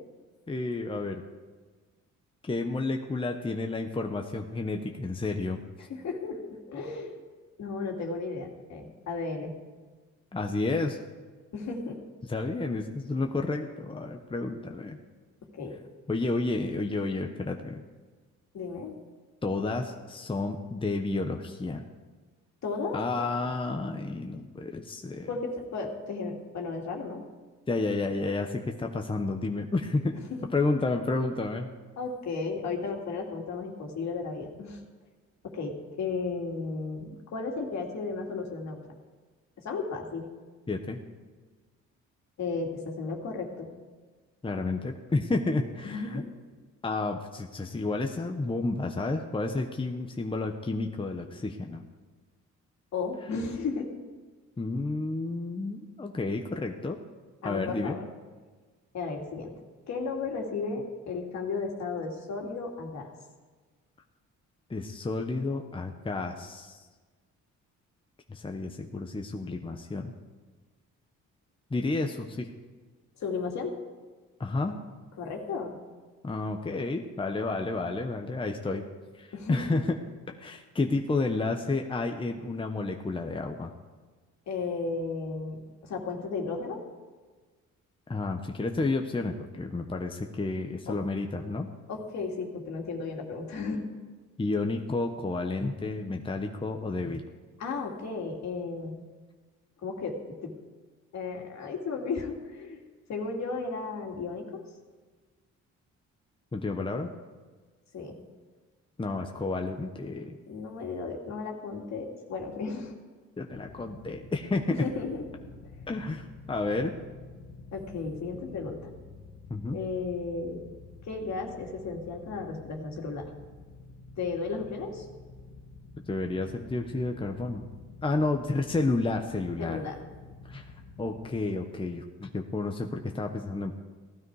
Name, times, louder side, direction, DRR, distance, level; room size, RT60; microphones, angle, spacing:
voice 1, 0.5-1.2 2.4-5.6 10.3-11.0 12.3-15.0 16.1-17.8 19.4-21.8 22.9-25.3 27.7-31.7 40.7-41.0 44.4-46.2 46.8-51.8 54.6-57.0 57.4-58.0 64.7-66.8 68.3-70.1 71.7-72.5 74.4-74.8 76.2-78.8 79.1-79.8 80.4-83.7 88.1-91.7 94.4-97.2 106.5-107.1 109.0-110.4 113.4-114.8 115.9-116.9 119.5-119.8 126.1-127.7 128.0-129.8 130.5-130.6 131.0-133.8, left 3 dB, 15° left, 4 dB, 1.0 m, -31 dB
voice 2, 5.8-7.1 7.6-9.5 11.5-12.0 15.5-15.8 18.5-18.9 22.6-23.0 25.3-27.2 32.0-34.8 35.4-38.8 39.6-40.3 42.4-43.7 45.8-46.2 52.9-53.9 57.4-58.0 58.9-59.5 59.9-63.1 73.2-73.7 75.2-75.7 79.3-79.6 84.5-86.8 90.9-91.0 91.9-93.9 97.6-99.0 99.8-100.5 101.1-102.8 103.1-104.6 107.9-108.2 110.5-112.9 114.7-115.2 117.7-118.8 119.7-120.6 121.1-123.3 124.2-125.1 129.6-130.0, left 4 dB, 65° left, 1 dB, 2.5 m, -34 dB
sound 1, 113.5-131.3, left 4 dB, 80° left, 1.6 m, -49 dB
16.0 x 12.5 x 4.8 m, 1.4 s
cardioid pair, 90°, 30 cm